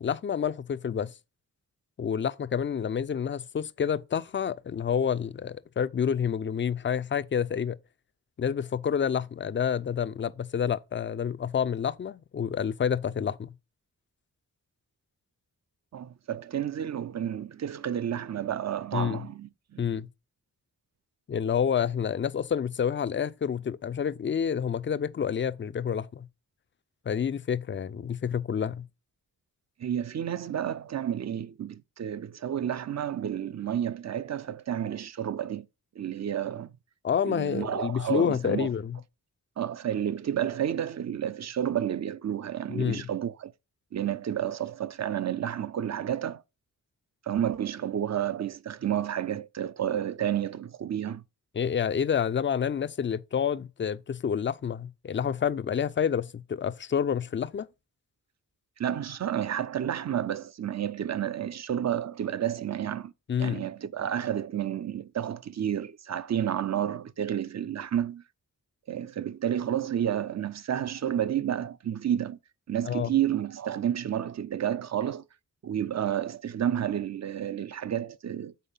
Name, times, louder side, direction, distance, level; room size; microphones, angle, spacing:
voice 1, 0.0-1.1 2.0-7.8 8.4-13.5 18.9-19.2 19.8-20.1 21.3-26.3 27.1-28.9 37.0-39.0 42.7-43.0 51.6-57.7 63.3-63.6 72.8-73.1, left 7 dB, 35° left, 0.4 m, -28 dB
voice 2, 15.9-20.0 29.8-35.7 36.0-36.7 37.2-38.7 39.6-43.5 43.9-46.4 47.3-51.2 58.8-63.1 63.4-68.2 68.9-72.4 72.7-75.2 75.6-78.5, right 10 dB, 45° right, 0.5 m, -30 dB
5.4 x 4.0 x 5.5 m
cardioid pair, 40°, 38 cm